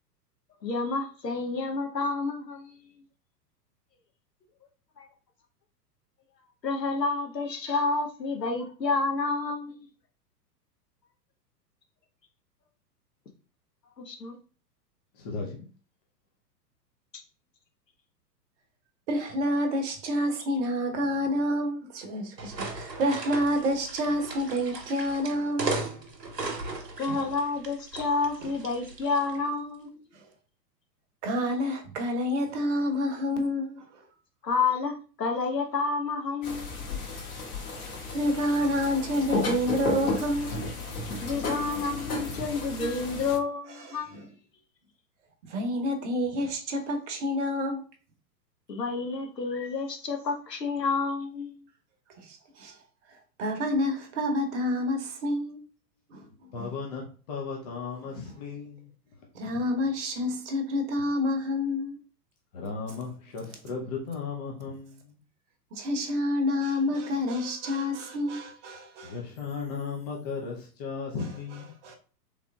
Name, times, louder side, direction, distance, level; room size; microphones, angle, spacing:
voice 1, 0.6-2.9 6.6-9.9 14.0-14.4 17.1-17.2 26.4-26.6 27.0-30.0 34.4-36.9 41.2-44.2 48.7-51.6, left 4 dB, 80° left, 0.9 m, -29 dB
voice 2, 15.1-15.7 56.5-59.2 62.5-65.2 69.0-71.7, left 5 dB, 25° left, 0.5 m, -36 dB
voice 3, 19.1-26.0 27.1-27.2 30.1-30.2 31.2-33.8 37.9-40.5 43.9-44.3 45.4-47.8 52.1-52.8 53.1-55.6 56.1-56.7 59.3-62.0 65.7-69.1 71.8-72.0, left 1 dB, 45° right, 0.9 m, -28 dB
sound 1, 22.4-29.4, right 3 dB, 80° right, 0.9 m, -37 dB
sound 2, 36.4-43.4, left 2 dB, 55° left, 1.7 m, -33 dB
3.3 x 3.2 x 2.2 m
figure-of-eight pair, 100°, 49 cm